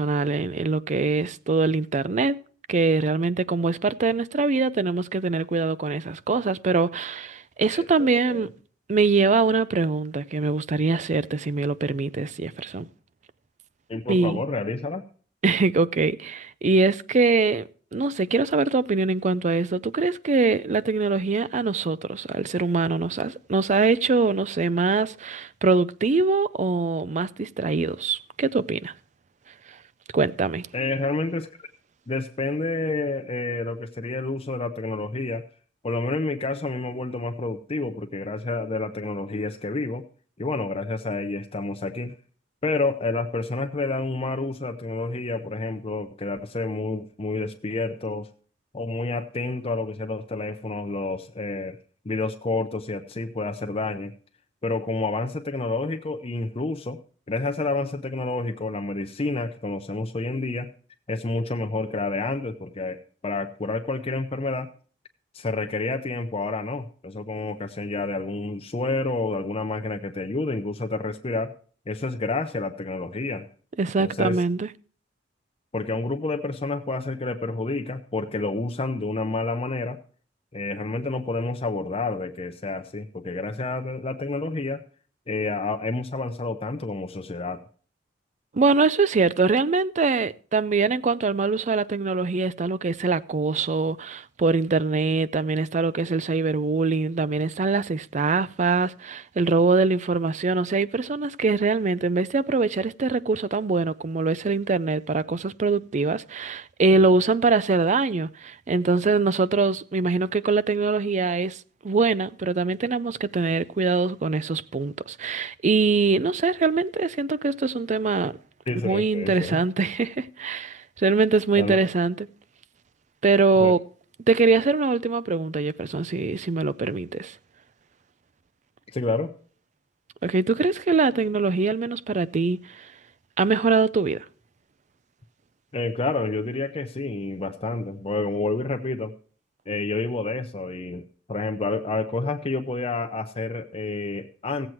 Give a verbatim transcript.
en, en lo que es todo el internet, que realmente como es parte de nuestra vida tenemos que tener cuidado con esas cosas, pero eso también me lleva a una pregunta que me gustaría hacerte, si me lo permites, Jefferson. Y por Y, favor, realízala. ok, y es que, no sé, quiero saber tu opinión en cuanto a esto. ¿Tú crees que la tecnología a nosotros, al ser humano, nos ha, nos ha hecho, no sé, más productivo o más distraídos? ¿Qué tú opinas? Cuéntame. Eh, realmente es- depende eh, lo que sería el uso de la tecnología. Por lo menos en mi caso, a mí me he vuelto más productivo porque gracias a la tecnología es que vivo y bueno, gracias a ella estamos aquí. Pero eh, las personas que le dan un mal uso a la tecnología, por ejemplo, quedarse muy, muy despiertos o muy atentos a lo que sean los teléfonos, los eh, videos cortos y así puede hacer daño. Pero como avance tecnológico, incluso gracias al avance tecnológico, la medicina que conocemos hoy en día es mucho mejor que la de antes, porque para curar cualquier enfermedad se requería tiempo, ahora no. Eso con ocasión ya de algún suero o de alguna máquina que te ayude, incluso a respirar, eso es gracias a la tecnología. Entonces, Exactamente. porque a un grupo de personas puede hacer que le perjudica porque lo usan de una mala manera, eh, realmente no podemos abordar de que sea así, porque gracias a la tecnología eh, a- hemos avanzado tanto como sociedad. Bueno, eso es cierto. Realmente también en cuanto al mal uso de la tecnología está lo que es el acoso por internet, también está lo que es el cyberbullying, también están las estafas, el robo de la información. O sea, hay personas que realmente en vez de aprovechar este recurso tan bueno como lo es el internet para cosas productivas, eh, lo usan para hacer daño. Entonces nosotros, me imagino que con la tecnología es buena, pero también tenemos que tener cuidado con esos puntos. Y no sé, realmente siento que esto es un tema Sí, sí, muy sí, sí. interesante. Realmente es muy Realmente, interesante. sí. Pero te quería hacer una última pregunta, Jefferson, si, si me lo permites. Sí, claro. Ok, ¿tú crees que la tecnología, al menos para ti, ha mejorado tu vida? Eh, claro, yo diría que sí, bastante, porque como vuelvo y repito, eh, yo vivo de eso y, por ejemplo, hay, hay cosas que yo podía hacer eh, antes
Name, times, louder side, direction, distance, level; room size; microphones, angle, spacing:
voice 1, 0.0-2.4 2.7-8.5 8.9-12.9 14.1-14.4 15.4-17.6 17.9-28.9 30.1-30.7 73.8-74.7 88.5-111.6 111.8-118.3 118.8-122.3 123.2-123.8 124.3-127.3 130.2-132.9 133.4-134.2, right 4 dB, 40° right, 0.4 m, -23 dB
voice 2, 7.7-8.4 13.9-15.0 30.7-31.5 32.1-35.4 35.8-40.0 40.4-42.2 42.6-48.3 48.7-51.8 52.0-54.1 54.6-57.0 57.3-60.7 61.1-64.7 65.3-71.5 71.9-73.5 74.0-74.4 75.7-80.0 80.5-84.8 85.3-87.6 106.9-107.0 118.7-119.6 121.6-121.8 123.6-123.7 128.9-129.3 135.7-139.1 139.7-141.0 141.3-144.7, left 3 dB, 35° left, 0.6 m, -29 dB
16.5 x 7.9 x 4.4 m
head